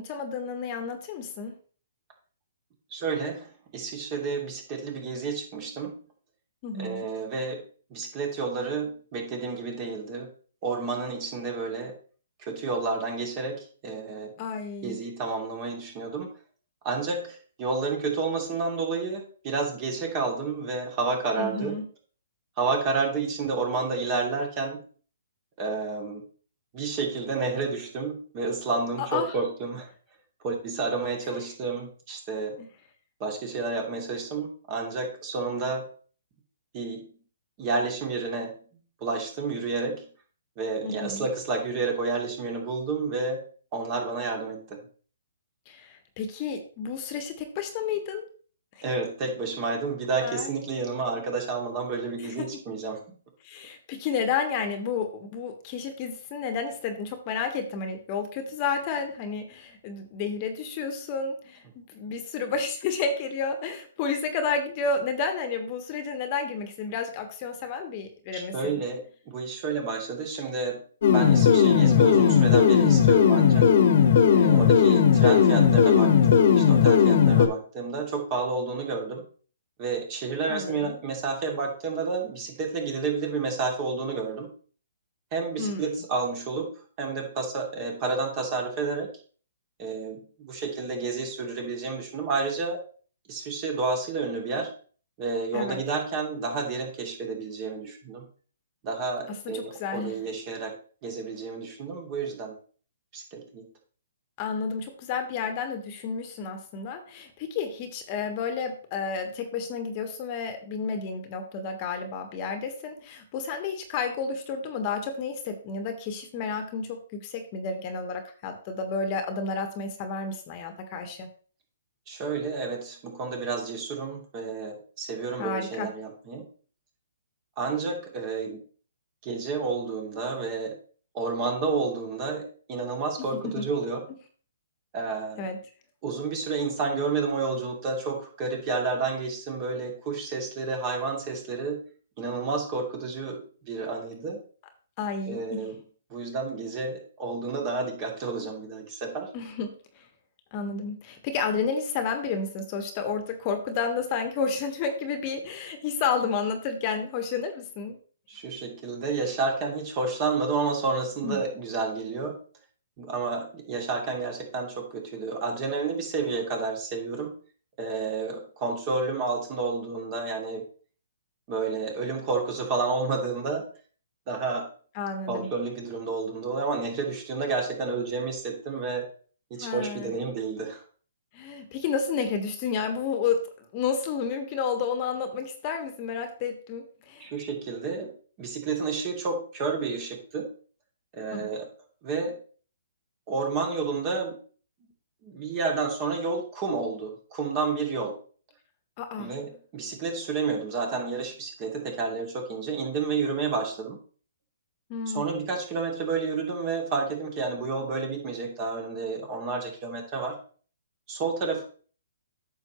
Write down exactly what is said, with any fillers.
Unutamadığın anıyı anlatır mısın? Şöyle, İsviçre'de bisikletli bir geziye çıkmıştım, Hı hı. eee, ve bisiklet yolları beklediğim gibi değildi. Ormanın içinde, böyle, kötü yollardan geçerek, eee, Ay. geziyi tamamlamayı düşünüyordum. Ancak yolların kötü olmasından dolayı biraz geçe kaldım ve hava Hı hı. karardı. Hava karardığı için de ormanda ilerlerken, emm, bir şekilde nehre düştüm ve ıslandım. A, Çok a! korktum. Polisi aramaya çalıştım, işte, başka şeyler yapmaya çalıştım ancak sonunda bir yerleşim yerine ulaştım yürüyerek ve Hı ya, hı. ıslak ıslak yürüyerek o yerleşim yerini buldum ve onlar bana yardım etti. Peki, bu süreçte tek başına mıydın? Evet, tek başımaydım. Bir daha Ay. kesinlikle yanıma arkadaş almadan böyle bir geziye çıkmayacağım. Peki, neden, yani, bu bu keşif gezisini neden istedin? Çok merak ettim. Hani, yol kötü zaten, hani, d nehre düşüyorsun, b bir sürü başına şey geliyor, polise kadar gidiyor. Neden, hani, bu sürece neden girmek istedin? Birazcık aksiyon seven biri misin? Şöyle, bu iş şöyle başladı. Şimdi ben İsviçre'yi gezmeyi uzun süreden beri istiyorum ancak, eee, oradaki tren fiyatlarına baktım, işte, otel fiyatlarına baktığımda çok pahalı olduğunu gördüm ve şehirler arası me Anladım. mesafeye baktığımda da bisikletle gidilebilir bir mesafe olduğunu gördüm. Hem bisiklet Hımm. almış olup hem de pasa eee, paradan tasarruf ederek, eee, bu şekilde geziyi sürdürebileceğimi düşündüm. Ayrıca İsviçre doğasıyla ünlü bir yer ve yolda Evet. giderken daha derin keşfedebileceğimi düşündüm. Daha, Aslında çok eee, güzel. orayı yaşayarak gezebileceğimi düşündüm. Bu yüzden bisikletle gittim. Anladım, çok güzel bir yerden de düşünmüşsün aslında. Peki, hiç, eee, böyle, eee, tek başına gidiyorsun ve bilmediğin bir noktada galiba bir yerdesin. Bu sende hiç kaygı oluşturdu mu? Daha çok ne hissettin ya da keşif merakın çok yüksek midir genel olarak hayatta da böyle adımlar atmayı sever misin hayata karşı? Şöyle, evet, bu konuda biraz cesurum ve seviyorum böyle Harika. şeyler yapmayı. Ancak, eee, gece olduğunda ve ormanda olduğunda inanılmaz korkutucu oluyor. Eee, Evet. uzun bir süre insan görmedim o yolculukta. Çok garip yerlerden geçtim. Böyle kuş sesleri, hayvan sesleri inanılmaz korkutucu bir anıydı. Ay. Eee, bu yüzden gece olduğunda daha dikkatli olacağım bir dahaki sefer. Anladım. Peki, adrenalin seven biri misin? Sonuçta orada korkudan da sanki hoşlanıyor gibi bir his aldım anlatırken. Hoşlanır mısın? Şu şekilde, yaşarken hiç hoşlanmadım ama sonrasında Hımm. güzel geliyor. Ama yaşarken gerçekten çok kötüydü. Adrenalini bir seviyeye kadar seviyorum. Eee, kontrolüm altında olduğunda, yani, böyle, ölüm korkusu falan olmadığında daha Anladım. kontrollü bir durumda olduğumda oluyor ama nehre düştüğümde gerçekten öleceğimi hissettim ve hiç hoş bir Ha. deneyim değildi. Peki, nasıl nehre düştün? Yani, bu ıd nasıl mümkün oldu? Onu anlatmak ister misin? Merak da ettim. Şu şekilde, bisikletin ışığı çok kör bir ışıktı, Hıh. eee, ve orman yolunda bir yerden sonra yol kum oldu. Kumdan bir yol A, a! ve bisiklet süremiyordum. Zaten yarış bisikleti, tekerleği çok ince. İndim ve yürümeye başladım. Sonra Hımm. birkaç kilometre böyle yürüdüm ve fark ettim ki, yani, bu yol böyle bitmeyecek. Daha önümde onlarca kilometre var. Sol taraf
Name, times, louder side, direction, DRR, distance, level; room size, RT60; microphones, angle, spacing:
voice 1, 0.0-1.6 6.6-7.1 14.4-15.0 21.4-21.9 29.0-29.3 32.6-32.7 40.8-41.3 45.7-48.3 48.8-48.9 50.2-50.9 52.2-52.5 53.4-68.7 80.5-81.0 85.6-85.8 95.5-95.8 99.3-100.2 104.4-121.3 125.4-125.9 133.2-133.7 135.4-135.6 145.0-145.7 149.3-150.0 150.5-158.0 161.2-161.4 175.0-175.5 179.6-180.1 181.3-183.5 183.7-187.3 191.3-191.5 199.0-199.3 204.9-205.2, left 5 dB, 35° left, 6 dB, 1.4 m, -31 dB
voice 2, 2.9-6.0 6.8-7.6 7.9-10.3 10.6-12.0 12.4-14.3 14.8-16.3 16.8-21.7 22.6-24.8 25.6-26.2 26.7-29.9 30.4-32.6 33.2-35.9 36.7-37.1 37.6-38.5 39.0-40.1 40.6-43.4 43.7-44.8 48.8-53.1 68.3-70.8 71.0-73.6 74.3-79.2 79.8-84.5 85.3-86.7 87.0-89.1 89.8-92.8 93.3-94.7 95.2-98.3 98.8-100.7 101.0-102.6 103.1-103.7 122.1-126.5 127.6-128.6 129.2-130.8 131.1-134.0 134.9-135.5 136.0-141.8 142.2-144.4 145.3-145.8 146.1-149.3 158.3-162.3 163.0-167.3 167.8-170.6 171.5-173.6 174.3-174.7 175.3-179.0 179.5-180.8 187.2-188.1 188.4-190.5 191.1-191.7 192.0-192.4 193.3-194.4 194.8-194.9 195.2-198.1 199.2-204.0 205.1-210.4 211.1-211.6, right 4 dB, 30° right, 1 dB, 2.8 m, -30 dB
sound 1, 71.0-77.5, left 7 dB, 60° left, 1.4 m, -17 dB
9.2 x 6.9 x 3.2 m, 0.40 s
hypercardioid pair, 145°, 0 cm